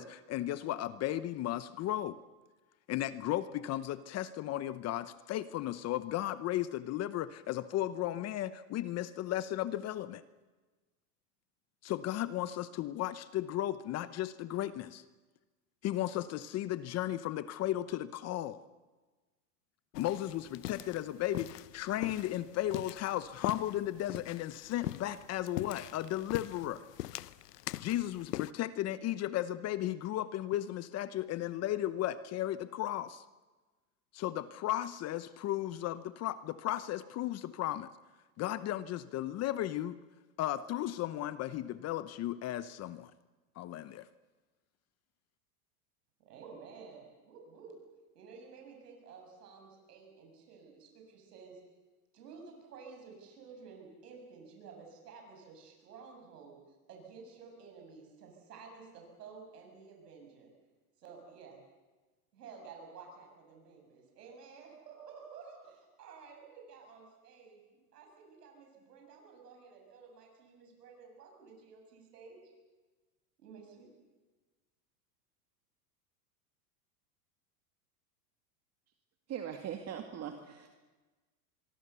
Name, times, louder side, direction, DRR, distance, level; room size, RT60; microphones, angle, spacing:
voice 1, 0.0-2.2 2.9-10.2 11.8-15.0 15.8-18.6 20.0-26.8 27.8-33.2 34.1-37.9 38.4-40.0 40.4-43.1 43.6-44.1, left 13 dB, 35° left, 15 dB, 0.9 m, -35 dB
sound 1, 19.9-28.5, left 15 dB, 90° left, 0.9 m, -42 dB
voice 2, 46.3-47.8 48.2-51.6 52.1-56.6 56.9-60.5 61.0-61.6 62.3-72.4 73.4-73.9, right 5 dB, 90° right, 2 dB, 7.1 m, -52 dB
voice 3, 79.3-80.7, right 9 dB, 35° right, 5 dB, 2.2 m, -40 dB
24.5 x 24.0 x 6.9 m, 1.2 s
supercardioid pair, 125°, 46 cm